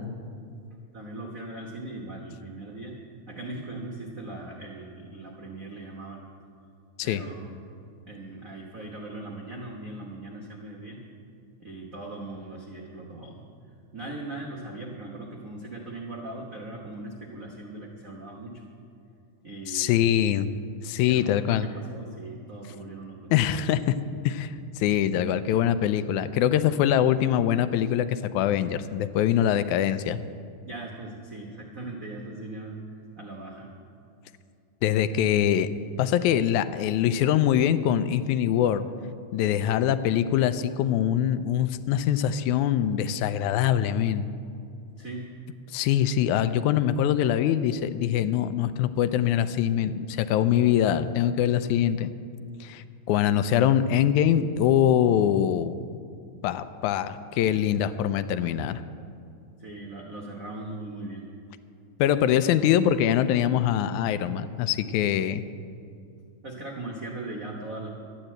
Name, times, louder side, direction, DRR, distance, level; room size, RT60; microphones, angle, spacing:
voice 1, 0.9-6.3 7.0-7.7 8.1-11.0 11.6-13.5 13.9-18.6 19.4-20.2 21.0-23.3 30.6-33.7 45.0-45.3 59.6-61.3 66.4-67.9, right 2 dB, 80° right, 0 dB, 0.7 m, -39 dB
voice 2, 19.7-20.5 20.8-21.7 23.3-23.9 24.3-30.2 34.8-35.7 36.0-38.8 39.3-44.3 45.7-52.1 52.6-55.8 56.4-58.8 62.0-65.4, left 10 dB, 90° left, 13 dB, 2.0 m, -23 dB
12.0 x 9.7 x 7.8 m, 2.5 s
omnidirectional pair, 3.4 m